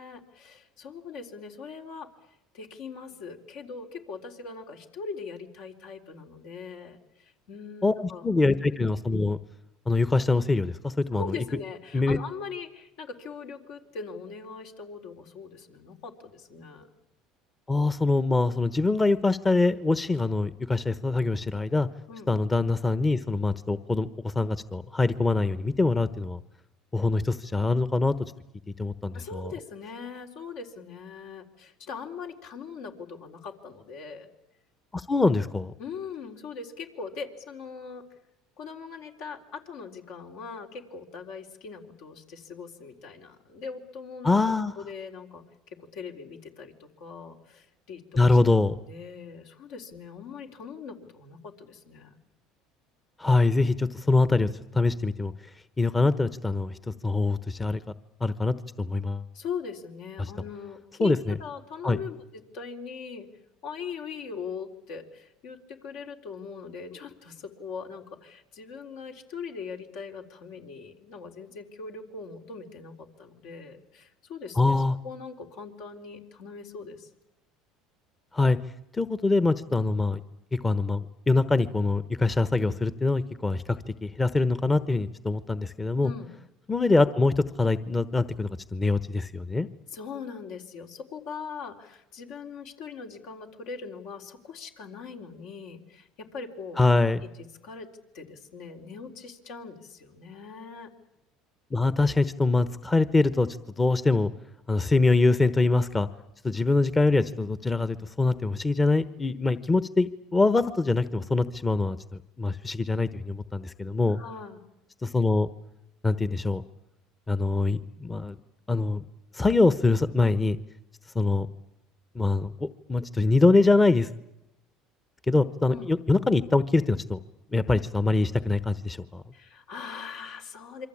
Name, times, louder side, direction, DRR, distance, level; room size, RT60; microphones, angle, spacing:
voice 1, 0.0-2.1 2.5-8.3 11.1-16.9 22.1-22.3 29.1-34.3 35.8-38.0 38.6-48.2 48.8-52.2 59.3-63.3 63.6-74.7 75.0-77.1 86.0-86.3 89.9-96.8 97.2-97.9 98.1-100.9 114.1-114.6 125.7-125.9 129.3-130.9, left 5 dB, 70° left, 3 dB, 4.0 m, -41 dB
voice 2, 7.8-9.4 9.9-11.2 11.9-12.2 17.7-21.9 22.3-26.4 26.9-28.1 28.8-29.5 34.9-35.7 44.2-44.7 48.2-48.7 53.2-55.3 55.8-56.8 57.0-57.8 58.2-59.2 60.2-60.3 61.0-61.3 61.8-62.0 74.6-74.9 78.3-78.6 78.9-80.2 80.5-86.1 86.7-89.7 96.8-97.2 101.7-103.5 103.8-104.3 104.7-106.1 106.4-112.0 112.4-114.2 115.0-115.5 116.0-116.6 117.3-118.4 118.7-119.0 119.3-120.6 121.1-121.5 122.1-124.1 125.3-127.2 127.5-129.2, left 3 dB, 20° left, 13 dB, 1.1 m, -24 dB
27.0 x 24.0 x 8.7 m, 0.87 s
supercardioid pair, 90°, 0 cm